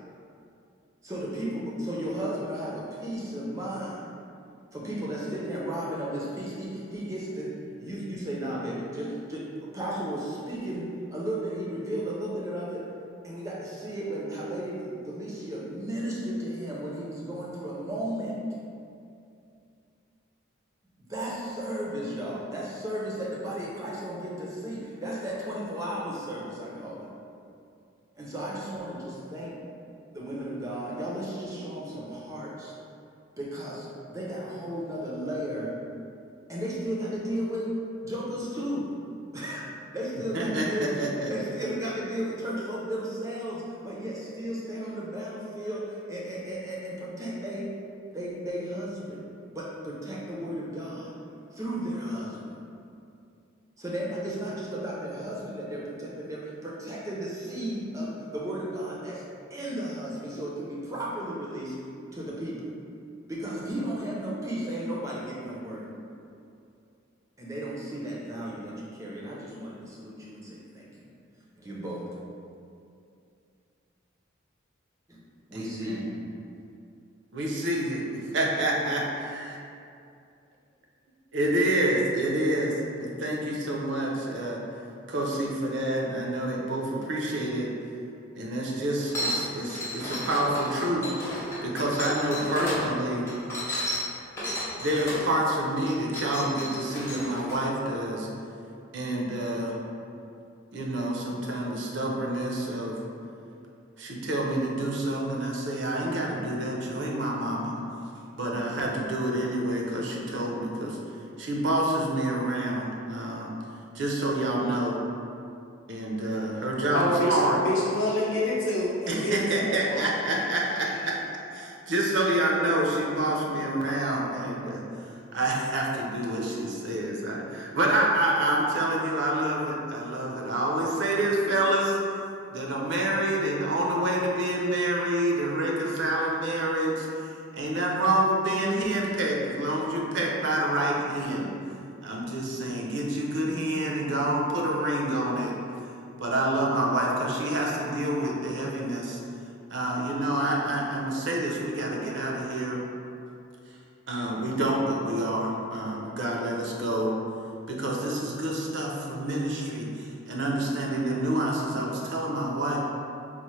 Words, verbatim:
So the people, so your husband will have a peace of mind. For people that sitting there robbing of his peace, he, he gets the, you, you say, nah, baby, just, just, the pastor was speaking a little bit, he revealed a little bit of it, and we got to see it when how Lady Felicia ministered to him when he was going through a moment. That's service, y'all. That's service that the body of Christ don't get to see. That's that twenty-four hour service, I call it. And so I just want to just thank the women of God. Y'all, let's just show them some hearts, because they got a whole nother layer, and they still got to deal with jokers too. they still got to deal with, they still got to deal with church folk themselves, but yet still stay on the battlefield and, and, and, and protect their they, they husband, but protect the word of God through their husband. So that it's not just about their husband that they're protecting, they're protecting the seed of the word of God that's in the husband, so it can be properly released to the people. Because if you don't have no peace, ain't nobody getting no word. And they don't see that value that you carry. And I just wanted to salute you and say thank you to you both. We see. We see. It is. It is. And thank you so much, uh, Coach C, for that. And I know they both appreciate it. And that's just, it's, it's, it's a powerful truth. Because I know personally, there are parts of me that y'all get to see that my wife does. And, uh, you know, sometimes the stubbornness of, she tell me to do something, I say, I ain't got to do that, you ain't my mama. But I have to do it anyway because she told me, because she bosses me around, um, just so y'all know. And uh, her job is hard. She's willing to get it too. Just so y'all know, she bossed me around, and uh, I have to do what she says. I, but I, I, I'm telling you, I love it. I love it. I always say this, fellas, that I'm married and on the way to being married and reconciling marriage. Ain't nothing wrong with being henpecked as long as you're pecked by the right hand. I'm just saying, get you a good hand and go and put a ring on it. But I love my wife because she has to deal with the heaviness. Uh, you know, I, I, I'm going to say this, we got to get out of here. Uh, we don't, but we are. Um, God let us go, because this is good stuff for ministry and understanding the nuances. I was telling my wife,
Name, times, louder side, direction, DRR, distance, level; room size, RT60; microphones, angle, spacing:
voice 1, 1.0-4.0 4.7-7.5 7.8-12.8 13.2-18.4 21.1-27.1 28.2-29.6 30.1-32.7 33.4-35.8 36.5-37.7 38.0-38.9 39.3-39.7 39.9-41.0 41.3-47.7 48.1-49.3 49.6-51.1 51.5-52.5 53.8-59.2 59.5-61.8 62.1-62.7 63.3-65.9 67.4-70.9 71.6-72.0 75.1-75.2 75.5-76.2, right 1 dB, 15° right, -5 dB, 0.4 m, -34 dB
voice 2, 40.3-41.3 75.5-76.0 77.3-78.0 78.3-79.6 81.3-84.6 85.1-87.7 88.4-91.1 91.6-93.3 94.8-98.3 98.9-99.8 100.7-103.0 104.0-107.7 108.3-111.0 111.4-113.5 113.9-115.0 115.9-117.6 119.1-132.0 132.5-141.5 142.0-145.5 146.2-149.2 149.7-152.8 154.1-157.1 157.7-162.8, right 1 dB, 65° right, -1 dB, 0.5 m, -28 dB
sound 1, 89.1-92.8 93.3-95.3 95.8-97.5, left 1 dB, 15° left, 0.7 m, -33 dB
voice 3, 116.9-117.4 117.6-120.1, left 1 dB, 75° left, -5 dB, 0.7 m, -27 dB
4.2 x 2.1 x 3.0 m, 2.5 s
head